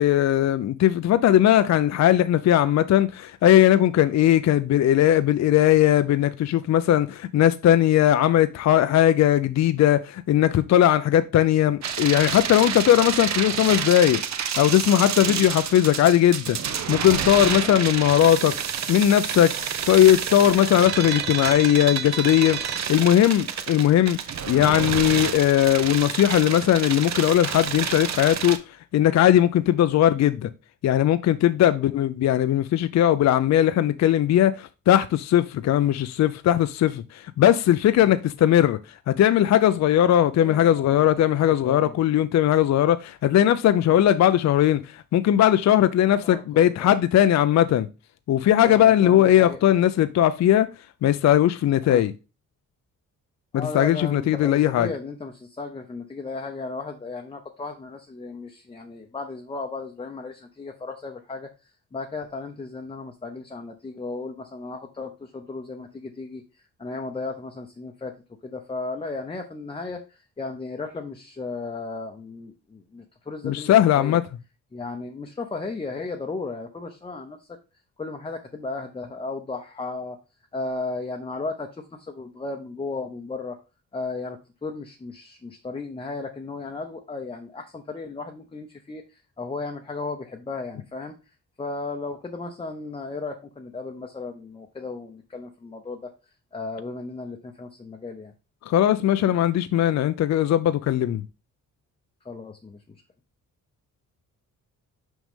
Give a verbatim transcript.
آه، تف- تفتح دماغك عن الحياه اللي احنا فيها عامه. ايا يكن كان ايه، كانت بالقرايه بالقرايه بانك تشوف مثلا ناس تانية عملت ح- حاجه جديده، انك تطلع عن حاجات تانية. يعني حتى لو انت تقرا مثلا في اليوم خمس دقايق، او تسمع حتى فيديو يحفزك، عادي جدا. ممكن تطور مثلا من مهاراتك، من نفسك، طيب تطور مثلا علاقتك الاجتماعيه الجسديه. المهم المهم يعني آه والنصيحه اللي مثلا اللي ممكن اقولها لحد يمشي عليه في حياته، انك عادي ممكن تبدا صغير جدا. يعني ممكن تبدا بال- يعني بالمفتشر كده، او بالعاميه اللي احنا بنتكلم بيها، تحت الصفر كمان، مش الصفر، تحت الصفر. بس الفكره انك تستمر. هتعمل حاجه صغيره، وتعمل حاجه صغيره، تعمل حاجه صغيره كل يوم، تعمل حاجه صغيره، هتلاقي نفسك، مش هقول لك بعد شهرين، ممكن بعد شهر تلاقي نفسك بقيت حد تاني عامه. وفي حاجه بقى اللي هو ايه، اخطاء الناس اللي بتقع فيها، ما يستعجلوش في النتائج. ما اه لا تستعجلش في لا، انت نتيجه لاي طبيعي حاجه. ان انت مش تستعجل في النتيجه ده اي حاجه. يعني واحد، يعني انا كنت واحد من الناس اللي مش يعني بعد اسبوع او بعد اسبوعين ما لقيتش نتيجه فاروح سايب الحاجه. بعد كده اتعلمت ازاي ان انا ما استعجلش على النتيجه، واقول مثلا انا هاخد تلات اشهر دول زي ما تيجي تيجي. انا ياما ضيعت مثلا سنين فاتت وكده. فلا يعني هي في النهايه يعني رحله مش آه، م- م- تطوير الذات دي مش مش سهله رفاهيه. عامه. يعني مش رفاهيه، هي ضروره. يعني كل ما تشتغل على نفسك كل ما حياتك هتبقى اهدى اوضح. آه، آه، يعني مع الوقت هتشوف نفسك بتتغير من جوه ومن بره. آه، يعني التطوير مش مش مش طريق النهاية، لكنه يعني أجو آه، يعني أحسن طريق الواحد ممكن يمشي فيه، أو هو يعمل حاجة هو بيحبها. يعني فاهم. فلو كده مثلا إيه رأيك ممكن نتقابل مثلا وكده ونتكلم في الموضوع ده، آه، بما إننا الاتنين في نفس المجال يعني. خلاص ماشي، انا ما عنديش مانع، انت كده ظبط وكلمني. خلاص مفيش مشكلة.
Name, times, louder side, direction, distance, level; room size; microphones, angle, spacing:
voice 1, 0.0-14.2 14.6-16.6 16.9-18.6 18.9-24.2 24.5-28.6 28.9-30.5 30.8-38.8 39.1-47.9 48.3-50.7 51.0-52.1 53.5-54.9 73.4-74.2 98.7-101.2, left 11 dB, 55° left, 0.4 m, -19 dB
sound 1, 11.8-28.6, right 8 dB, 55° right, 0.8 m, -29 dB
voice 2, 17.6-17.9 31.7-31.9 38.0-38.1 40.4-41.3 41.6-42.0 46.0-47.0 48.6-49.6 51.9-52.0 53.5-68.1 68.4-74.2 74.7-77.5 78.0-80.2 80.5-83.6 83.9-91.2 91.6-96.1 96.5-98.3 102.2-103.0, left 3 dB, 15° left, 0.6 m, -35 dB
6.0 x 5.4 x 3.5 m
wide cardioid pair, 155°, 33 cm